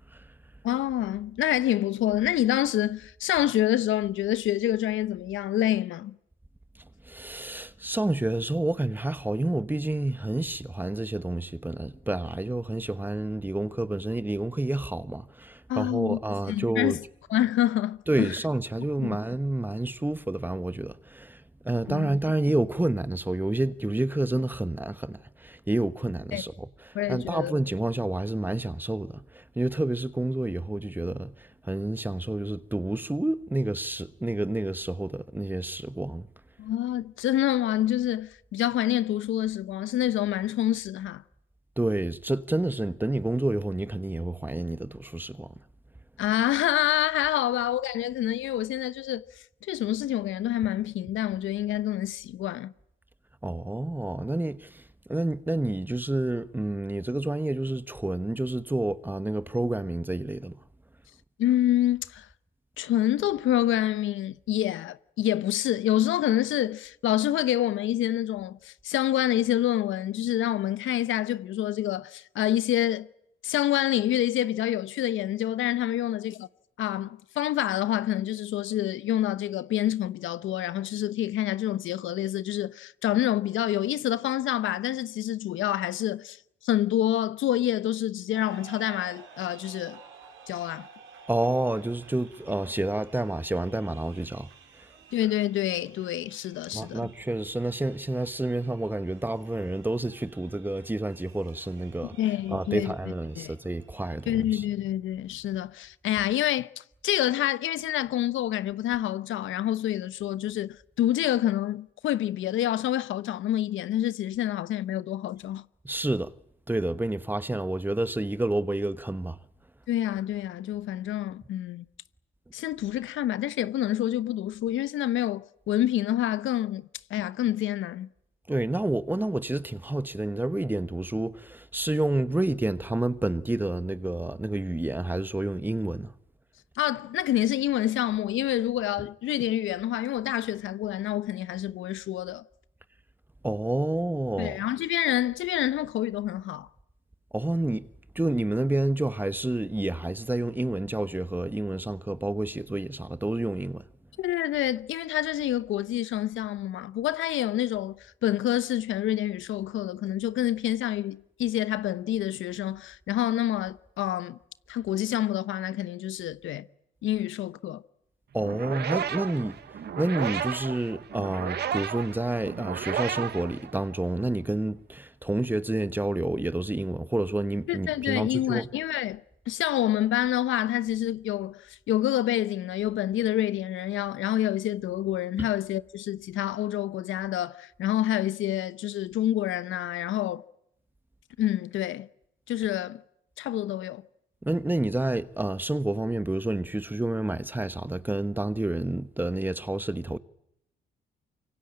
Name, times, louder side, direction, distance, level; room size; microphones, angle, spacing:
voice 1, 0.6-6.1 15.7-16.2 16.5-17.0 17.3-18.3 19.0-19.2 21.9-22.1 26.3-26.4 26.9-27.5 36.6-41.2 46.2-49.3 49.6-52.7 61.4-62.3 62.8-73.1 73.4-76.5 76.8-90.0 90.5-90.9 95.1-97.0 102.2-102.9 103.4-103.5 104.3-115.6 119.9-121.8 122.5-126.8 127.1-128.1 136.8-142.4 144.4-146.7 154.2-164.4 164.7-166.7 167.0-167.8 177.7-190.4 191.4-192.1 192.5-193.0 193.4-194.0, left 12 dB, 80° left, 1.0 m, -27 dB
voice 2, 7.0-17.0 18.1-36.3 41.8-45.5 53.4-54.8 55.1-60.6 91.3-94.5 94.7-94.9 96.7-102.1 102.5-104.6 115.8-116.3 116.7-119.4 128.5-136.1 143.4-144.6 147.3-147.9 148.1-153.9 168.3-178.7 185.4-185.5 194.4-200.2, right 1 dB, 10° right, 1.2 m, -29 dB
sound 1, 88.3-104.4, right 6 dB, 85° right, 6.1 m, -53 dB
sound 2, 168.4-174.2, right 9 dB, 55° right, 1.3 m, -33 dB
26.0 x 24.0 x 8.8 m
cardioid pair, 90°, 20 cm